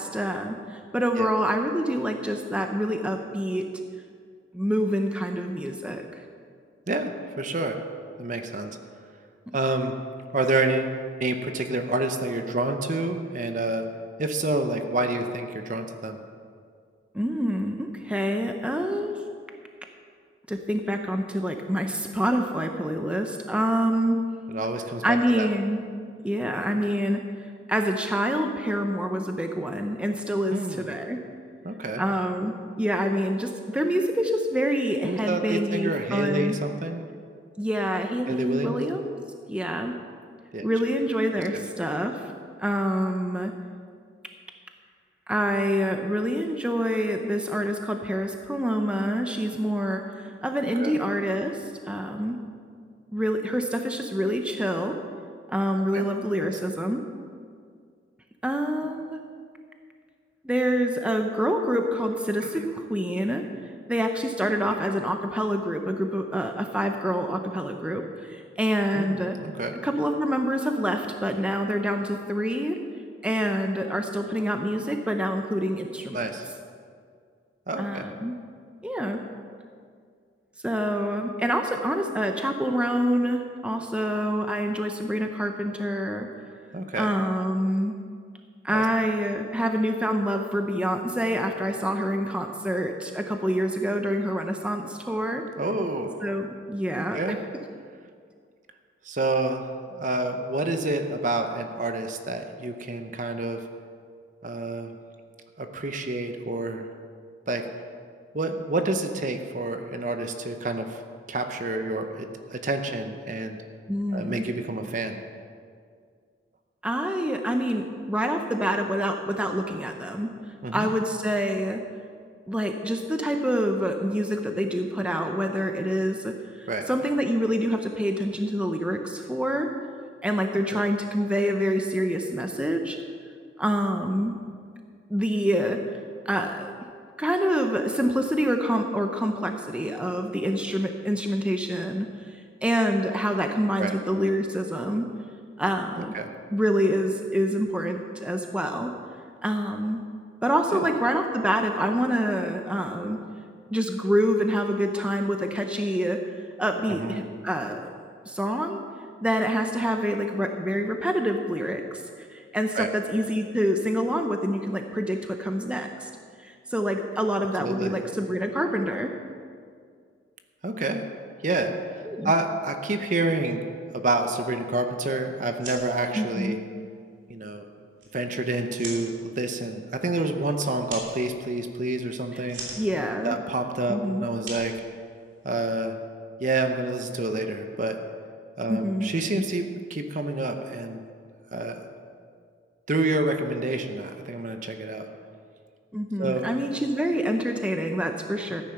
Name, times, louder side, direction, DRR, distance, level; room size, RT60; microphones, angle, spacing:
voice 1, 0.0-3.7 4.5-6.2 17.1-19.2 20.5-24.2 25.0-25.8 26.2-27.2 27.7-31.2 32.0-36.5 37.6-39.1 39.5-40.0 40.6-42.1 42.6-43.5 45.3-52.4 53.1-55.0 55.5-57.0 58.4-59.2 60.4-63.4 63.9-69.4 69.8-72.8 73.2-76.3 77.8-78.3 78.8-79.2 80.6-86.3 87.0-87.9 88.6-95.4 96.2-97.4 113.9-114.5 116.8-120.3 120.7-121.8 122.5-129.7 130.2-133.0 133.6-134.4 135.1-135.8 136.3-136.7 137.2-142.1 142.6-145.1 145.6-146.1 146.5-148.9 149.4-150.0 150.4-153.2 153.7-156.2 156.6-157.9 158.3-158.8 159.2-166.1 166.4-169.1 172.0-172.3 176.1-176.6 182.8-183.4 183.9-184.2 188.7-189.1 195.9-198.6, equal, 5° right, 4 dB, 0.7 m, -26 dB
voice 2, 6.9-7.8 8.2-8.8 9.5-9.9 10.3-10.9 11.2-13.9 14.2-16.2 24.5-25.5 30.5-30.9 31.6-32.0 35.0-37.1 38.3-38.8 40.5-40.7 41.5-41.6 50.8-51.0 55.8-56.1 56.4-56.5 62.4-62.5 64.6-64.7 68.9-69.8 76.1-76.5 77.7-78.1 86.7-87.1 88.7-88.8 95.6-96.1 97.0-97.4 99.0-103.6 104.4-104.9 105.6-106.9 107.5-107.6 108.3-111.0 111.3-113.6 114.1-115.2 120.6-120.9 126.7-126.9 130.7-130.8 143.8-144.0 146.0-146.3 150.7-150.8 156.9-157.2 162.7-162.9 167.6-167.9 170.6-171.0 171.4-173.6 173.9-176.6 177.3-177.6 178.1-182.6 183.2-184.8 185.4-185.9 186.4-188.0 188.6-191.0 191.5-191.8 192.9-195.0 196.2-196.5 198.4-198.5, right 2 dB, 45° right, 6 dB, 0.8 m, -28 dB
sound 1, 175.6-185.6, right 2 dB, 85° right, 3.2 m, -43 dB
14.0 x 9.6 x 5.9 m, 2.1 s
head